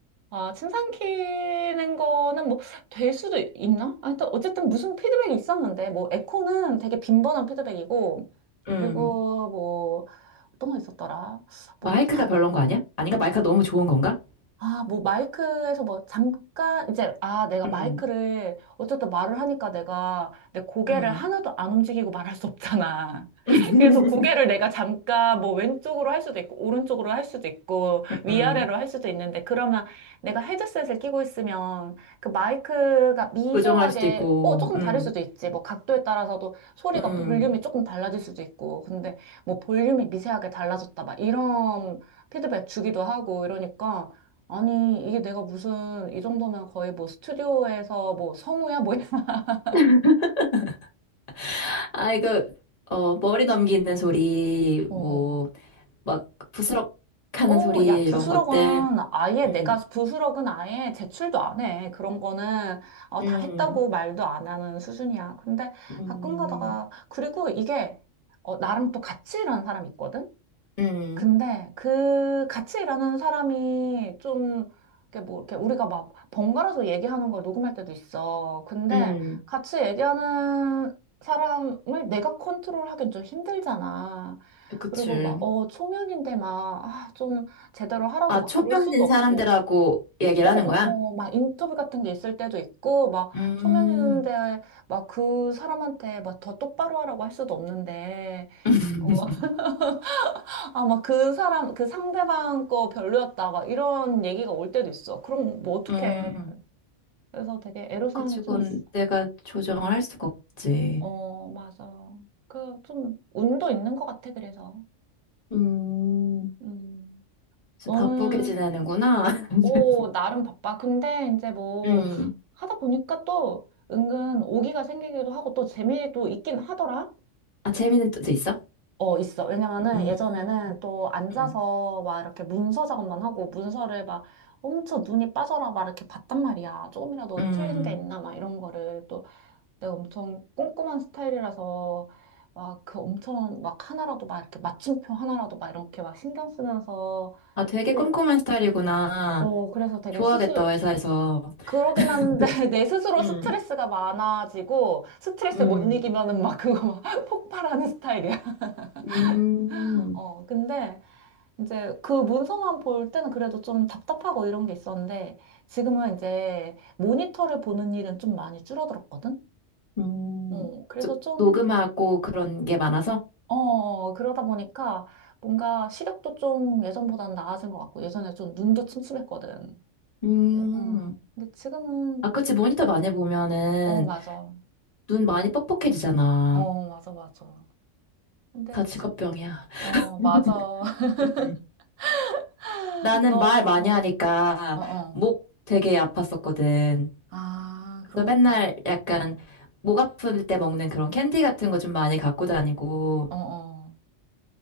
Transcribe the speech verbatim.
아, 침 삼키는 거는 뭐 될 수도 있나? 하여튼 어쨌든 무슨 피드백이 있었는데 뭐 에코는 되게 빈번한 피드백이고 음. 그리고 뭐 어떤 거 있었더라? 뭐 마이크가 별론 거 아니야? 아닌가? 마이크가 너무 좋은 건가? 아, 뭐 마이크에서 뭐 잠깐 이제 아 내가 음. 마이크를 어쨌든 말을 하니까 내가 내 고개를 음. 하나도 안 움직이고 말할 수 없잖아. 그래서 고개를 내가 잠깐 뭐 왼쪽으로 할 수도 있고 오른쪽으로 할 수도 있고 음. 위아래로 할 수도 있는데 그러면 내가 헤드셋을 끼고 있으면 그 마이크가 부정할 수도 미세하게 어 있고, 조금 다를 음. 수도 있지. 뭐 각도에 따라서도 소리가 음. 볼륨이 조금 달라질 수도 있고 근데 뭐 볼륨이 미세하게 달라졌다 막 이런 피드백 주기도 하고 이러니까 아니, 이게 내가 무슨, 이 정도면 거의 뭐 스튜디오에서 뭐 성우야, 뭐야? 아, 이거, 어, 머리 넘기는 소리, 어, 뭐, 막, 부스럭 하는 어, 야, 소리, 이런 것들. 부스럭은 아예 내가 음. 부스럭은 아예 제출도 안 해. 그런 거는 어, 다 음. 했다고 말도 안 하는 수준이야. 근데 가끔 음. 가다가, 그리고 이게 어, 나랑 또 같이 일하는 사람이 있거든? 음. 근데 그 같이 일하는 사람이 좀 이렇게 뭐 이렇게 우리가 막 번갈아서 얘기하는 걸 녹음할 때도 있어. 근데 음. 같이 얘기하는 사람을 내가 컨트롤하기는 좀 힘들잖아. 그리고 막, 그치. 어, 초면인데 막, 아, 좀 제대로 하라고 아, 막 그럴 수도 초면인 없고. 사람들하고 얘기를 어, 하는 거야? 어, 막 인터뷰 같은 게 있을 때도 있고, 막 음. 초면이는데 막 그 사람한테 막 더 똑바로 하라고 할 수도 없는데, 어, 아, 막 그 사람, 그 상대방 거 별로였다, 막 이런 얘기가 올 때도 있어. 그럼 뭐 어떡해. 음. 그래서 되게 애로사항이 그치, 좀 있어. 그건 내가 조정을 할 수가 없지. 어, 맞아. 그, 좀, 운도 있는 것 같아, 그래서. 음. 음. 그래서 바쁘게 너는, 지내는구나. 오, 나름 바빠. 근데 이제 뭐, 음. 하다 보니까 또 은근 오기가 생기기도 하고 또 재미도 있긴 하더라. 아, 재미는 또 있어? 어, 있어. 왜냐면은 음. 예전에는 또 음. 앉아서 막 이렇게 문서 작업만 하고 문서를 막 엄청 눈이 빠져라 막 이렇게 봤단 말이야. 조금이라도 틀린 데 음. 있나 막 이런 거를 또 내가 엄청 꼼꼼한 스타일이라서 막 그 엄청 막 하나라도 막 이렇게 마침표 하나라도 막 이렇게 막 신경 쓰면서 아, 되게 되게 꼼꼼한 스타일이구나. 어, 그래서 되게 좋아하겠다, 스스, 회사에서. 그러긴 한데 내 스스로 음. 스트레스가 많아지고 스트레스 못 음. 이기면은 막 그거 막 폭발하는 스타일이야. 음. 어, 근데 이제 그 문서만 볼 때는 그래도 좀 답답하고 이런 게 있었는데 지금은 이제 모니터를 보는 일은 좀 많이 줄어들었거든? 음. 어, 그래서 좀, 좀, 녹음하고 그런 게 많아서? 어, 그러다 보니까 뭔가 시력도 좀 예전보다는 나아진 것 같고 예전에 좀 눈도 침침했거든. 음. 음, 근데 아, 지금은, 그치. 모니터 많이 어, 보면은 맞아. 눈 많이 뻑뻑해지잖아. 어, 맞아, 맞아. 다 근데, 직업병이야. 어, 맞아. 나는 말 너, 많이 어, 하니까 어. 목 되게 아팠었거든. 아, 그래서 그렇구나. 맨날 약간 목 아플 때 먹는 그런 캔디 같은 거 좀 많이 갖고 다니고, 어, 어.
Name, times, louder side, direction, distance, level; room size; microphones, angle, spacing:
voice 1, 0.3-8.3 8.8-12.3 14.6-42.0 42.3-44.1 44.5-49.8 54.9-55.4 57.5-68.0 68.4-70.3 71.2-74.7 75.1-79.2 79.5-80.9 81.2-89.4 90.4-98.7 99.0-106.3 107.3-108.7 111.0-114.8 116.6-117.2 117.9-118.5 119.6-122.0 122.6-123.6 123.9-127.1 129.0-139.4 139.8-142.1 142.6-147.4 147.9-148.1 149.4-150.6 151.7-159.4 159.7-161.0 161.6-169.4 170.5-171.7 173.5-179.7 180.6-182.3 183.9-184.6 186.5-187.6 188.5-188.8 189.8-191.5 192.0-194.0 194.8-195.2 197.3-198.7 203.3-204.0, right 7 dB, 80° right, 1.0 m, -27 dB
voice 2, 8.7-9.1 11.8-14.2 17.6-18.0 20.9-21.2 23.5-24.2 28.3-28.6 33.5-35.1 36.9-37.5 49.7-50.8 51.3-52.5 52.9-55.5 56.1-56.2 56.5-56.9 57.3-58.8 59.5-59.7 63.2-63.8 65.9-66.7 70.8-71.2 78.9-79.4 84.8-85.4 88.3-90.9 93.3-94.2 98.6-99.2 105.9-106.5 108.5-110.3 110.6-111.1 115.5-116.5 117.8-119.7 121.8-122.3 127.6-128.6 129.9-130.7 131.4-131.5 137.4-138.0 147.7-149.5 150.2-152.2 153.2-153.5 155.5-155.9 159.1-160.2 170.0-170.7 171.0-171.1 171.4-173.2 180.2-181.1 182.3-184.1 185.1-186.6 188.7-190.4 191.4-191.5 193.0-195.4 195.7-197.1 198.2-199.6 199.8-203.3, left 2 dB, 35° left, 0.9 m, -23 dB
2.5 x 2.0 x 2.6 m
omnidirectional pair, 1.3 m